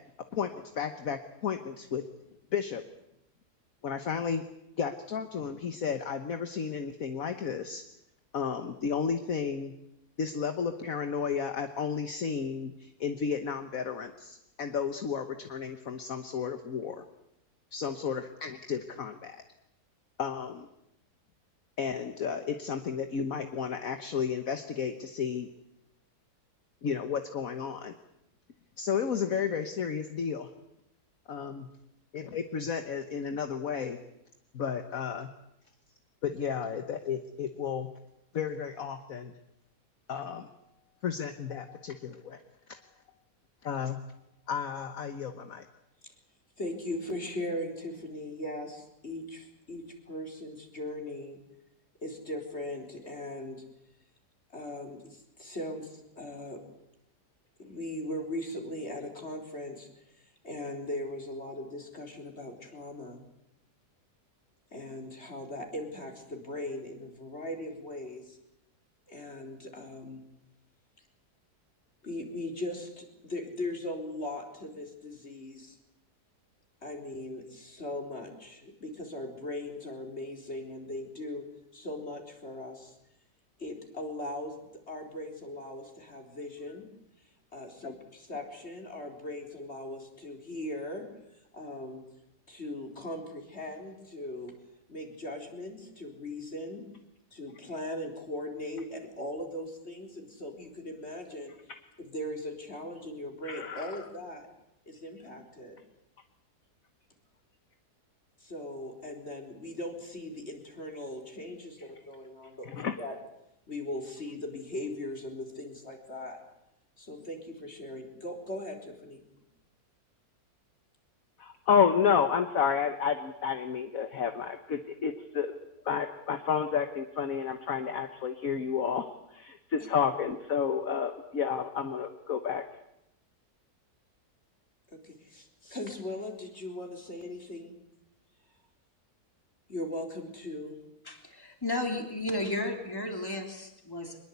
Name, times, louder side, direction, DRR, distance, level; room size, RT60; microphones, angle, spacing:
voice 1, 0.3-2.0 2.5-2.8 3.8-4.4 4.8-7.8 8.3-9.7 10.2-17.0 17.7-19.4 20.2-20.6 21.8-25.5 26.8-27.9 28.8-30.5 31.3-31.7 32.1-34.0 34.5-35.3 36.2-37.9 38.3-39.3 40.1-40.5 41.0-42.4 43.6-44.0 44.5-45.6 87.8-87.9 103.4-103.9 112.6-112.9 121.4-125.6 125.8-129.0 129.3-132.6, left 7 dB, 60° left, 7 dB, 1.6 m, -31 dB
voice 2, 46.6-51.4 52.0-53.6 54.5-56.6 57.6-59.9 60.4-63.2 64.7-68.4 69.1-70.2 72.0-75.8 76.8-81.4 81.7-83.0 83.6-84.6 84.9-86.9 87.5-91.1 91.3-92.0 92.5-94.5 94.9-96.8 97.3-101.5 102.0-104.5 104.9-105.8 108.4-113.2 113.7-116.4 117.0-119.2 134.9-137.7 139.7-140.8, left 1 dB, 40° left, 2 dB, 4.1 m, -39 dB
voice 3, 141.0-144.2, left 1 dB, 15° left, 3 dB, 3.2 m, -33 dB
23.5 x 21.5 x 8.2 m, 0.83 s
omnidirectional pair, 1.7 m